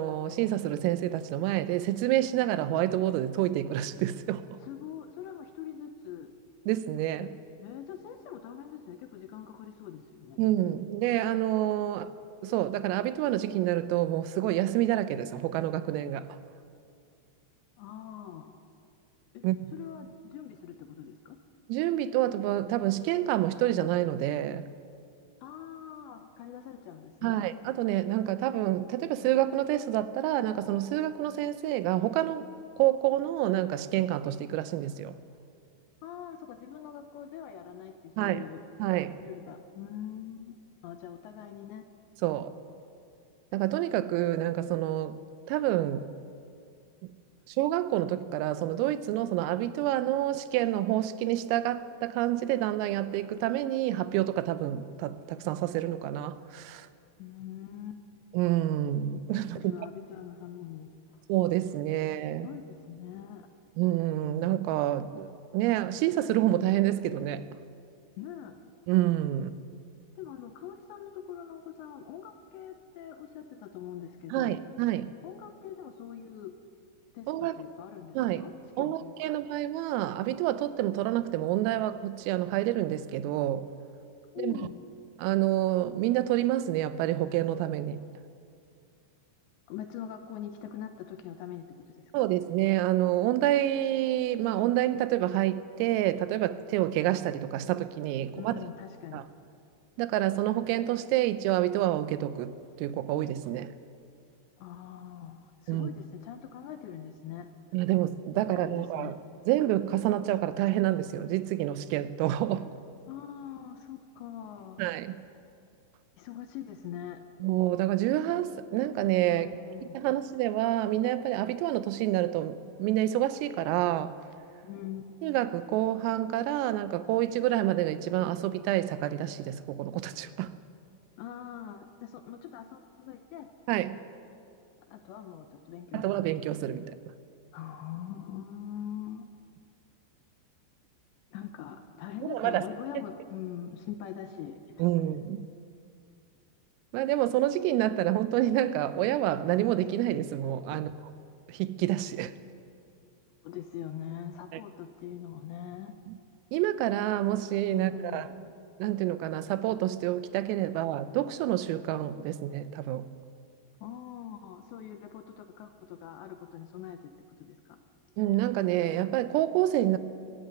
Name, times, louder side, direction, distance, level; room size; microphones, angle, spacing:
voice 1, 0.0-4.6 6.7-7.4 10.4-12.1 12.4-16.4 19.4-19.6 21.7-24.7 27.2-32.5 32.8-35.2 38.2-38.4 38.8-39.2 42.2-42.5 43.5-45.2 45.5-46.1 47.0-47.2 47.5-56.9 58.3-59.6 61.3-62.5 63.8-67.5 68.9-69.5 74.3-75.1 77.3-77.6 78.2-78.5 78.8-83.7 84.4-84.6 85.2-88.0 92.1-98.5 99.1-99.2 100.0-103.7 105.7-105.9 107.7-109.2 109.5-112.7 114.8-115.2 117.4-119.5 120.0-124.2 125.2-130.5 133.7-134.1 135.9-137.0 142.3-142.6 144.8-145.5 146.9-150.9 151.5-152.3 154.5-154.6 156.1-156.2 156.5-158.3 158.8-163.1 168.2-170.0, right 14 dB, 90° right, 3.5 m, -28 dB
voice 2, 4.6-6.3 7.6-10.4 17.8-18.6 19.3-19.5 19.7-21.4 25.4-27.4 36.0-38.6 39.2-40.6 40.8-41.8 57.2-58.0 59.5-61.3 62.0-63.5 68.2-68.6 70.2-74.6 75.2-76.6 77.1-79.4 84.3-84.8 89.7-92.3 98.4-99.3 104.6-107.5 108.5-109.2 113.1-114.8 116.2-117.2 119.3-120.1 124.6-125.1 131.2-133.5 134.9-136.2 137.5-139.3 141.3-145.0 150.7-150.9 153.4-156.0 157.7-158.5 163.8-167.8, left 10 dB, 75° left, 2.8 m, -43 dB
23.0 x 14.0 x 9.2 m
omnidirectional pair, 5.9 m